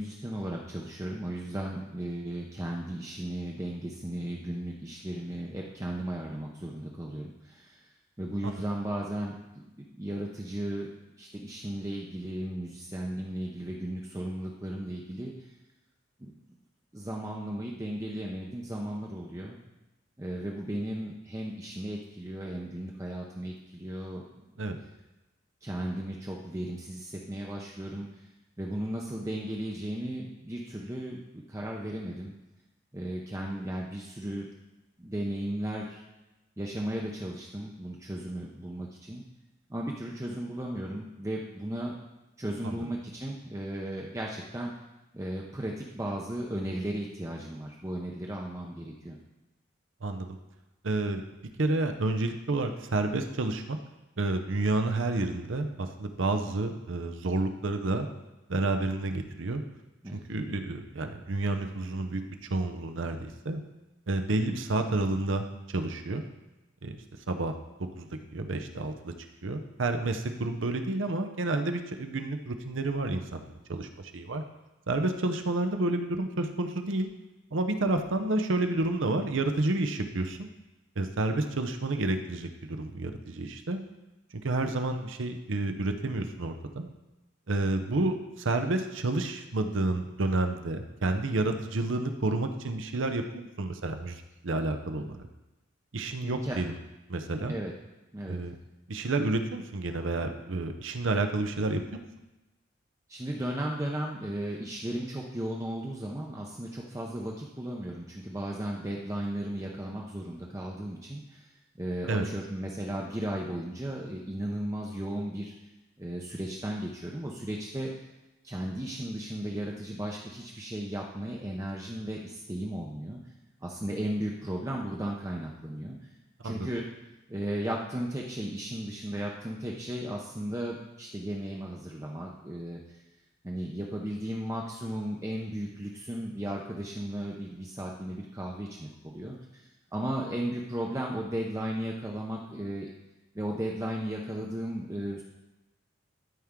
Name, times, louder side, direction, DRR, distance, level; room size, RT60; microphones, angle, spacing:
voice 1, 0.0-7.9 8.2-9.6 10.0-10.9 11.2-15.3 16.2-16.3 16.9-19.6 20.2-24.2 25.6-28.1 28.6-32.3 32.9-34.5 35.0-36.0 36.6-39.2 39.7-41.9 42.4-44.7 45.1-49.2 60.0-60.2 96.2-96.6 97.5-97.7 98.1-98.4 103.1-111.5 111.8-115.5 116.0-117.9 118.4-123.2 123.6-126.0 126.4-126.8 127.3-132.8 133.4-142.9 143.3-145.2, right 1 dB, 15° right, -1 dB, 0.6 m, -35 dB
voice 2, 50.0-50.4 50.8-51.2 51.6-53.8 54.2-58.1 58.5-59.6 60.1-62.2 62.5-63.6 64.1-66.3 66.8-67.0 67.3-67.5 68.0-69.1 69.4-74.4 74.9-77.1 77.5-80.5 81.0-83.8 84.3-86.9 87.5-94.2 94.4-95.3 95.9-96.8 97.1-97.5 98.3-98.5 98.9-102.0 112.1-112.3 126.4-126.7, right 2 dB, 75° right, 6 dB, 0.7 m, -30 dB
12.5 x 4.5 x 3.7 m, 1.0 s
head